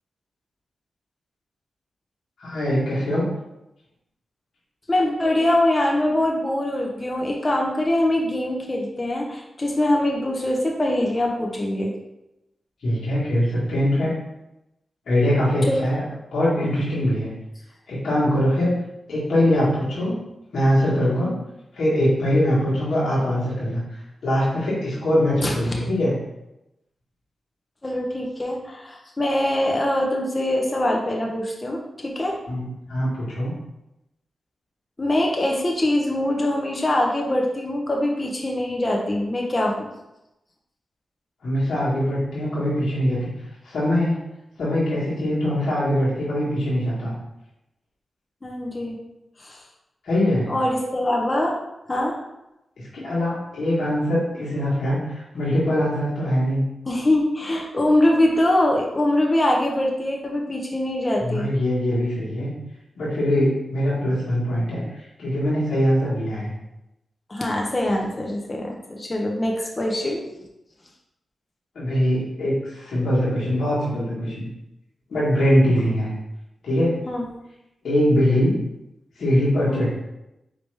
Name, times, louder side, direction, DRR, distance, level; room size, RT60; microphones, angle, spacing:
voice 1, 2.4-3.2 12.8-14.1 15.1-16.0 16.3-17.3 17.9-18.7 19.1-20.1 20.5-21.3 21.7-23.8 24.2-26.1 32.5-33.5 41.4-43.3 43.6-44.2 44.6-47.1 50.0-50.5 52.8-56.6 61.2-62.5 63.0-66.5 71.7-74.5 75.1-76.1 76.6-77.0 77.8-78.6 79.2-79.9, equal, 75° left, -8 dB, 1.5 m, -22 dB
voice 2, 4.9-11.9 15.7-15.9 25.4-25.5 27.8-32.4 35.0-39.9 48.4-49.0 49.4-49.6 50.5-51.5 51.9-52.2 56.9-61.5 67.3-70.3 77.1-77.3 79.7-79.9, left 1 dB, 35° left, -1 dB, 0.8 m, -23 dB
4.3 x 3.0 x 3.3 m, 0.91 s
supercardioid pair, 45°, 0 cm